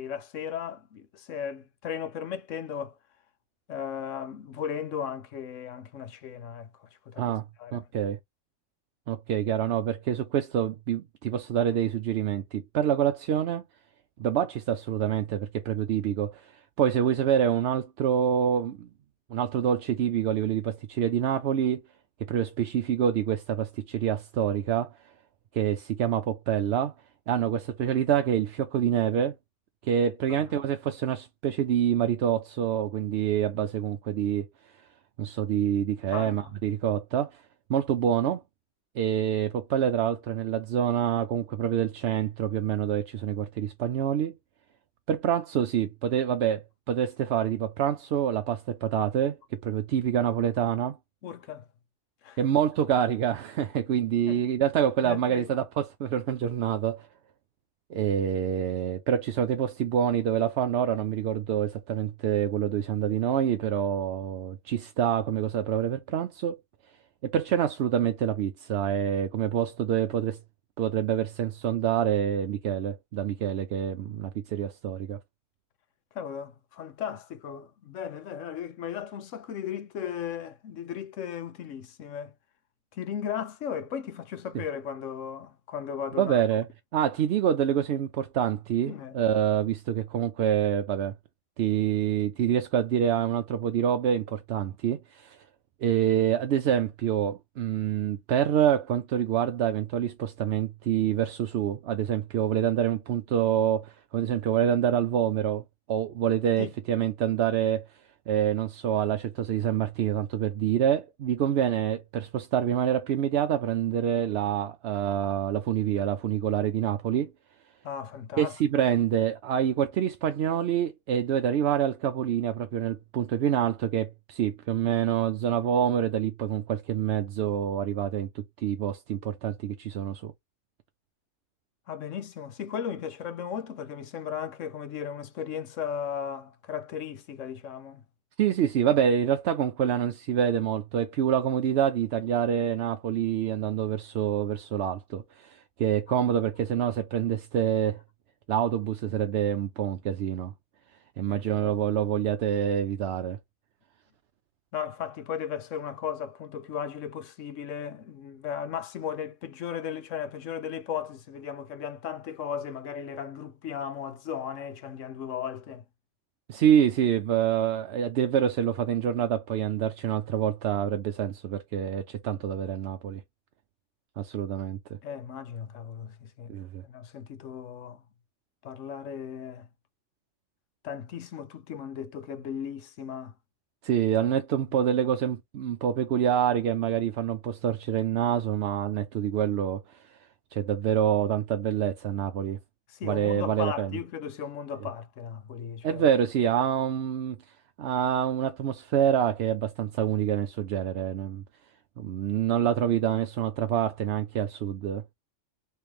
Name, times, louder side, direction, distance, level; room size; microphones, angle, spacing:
voice 1, 0.0-2.9 3.7-7.9 30.3-30.6 36.1-36.5 51.2-51.7 52.2-52.4 54.3-54.4 55.0-55.5 76.1-82.3 82.9-86.4 88.8-89.2 106.6-106.7 117.8-118.6 131.9-138.0 146.1-146.2 151.2-151.7 154.7-165.8 175.0-176.5 176.8-178.0 178.6-179.7 180.8-183.3 192.9-196.1, left 8 dB, 85° left, 1.1 m, -36 dB
voice 2, 7.7-8.2 9.1-13.6 14.2-16.5 16.8-18.9 19.3-21.8 22.3-24.9 25.5-26.9 27.3-29.4 29.8-34.5 35.2-37.4 37.7-38.4 39.0-44.3 45.1-49.4 49.6-50.9 52.4-57.1 57.9-66.6 67.2-70.4 70.8-75.2 86.2-91.1 91.6-95.4 95.8-107.9 108.3-117.3 118.4-130.3 138.4-148.0 148.5-150.5 151.2-153.4 166.5-173.2 174.2-174.8 176.5-176.8 183.8-189.8 190.5-192.6 193.0-194.0 195.8-197.4 197.8-201.4 202.0-205.0, right 10 dB, 65° right, 0.8 m, -26 dB
3.3 x 3.2 x 2.9 m
omnidirectional pair, 1.3 m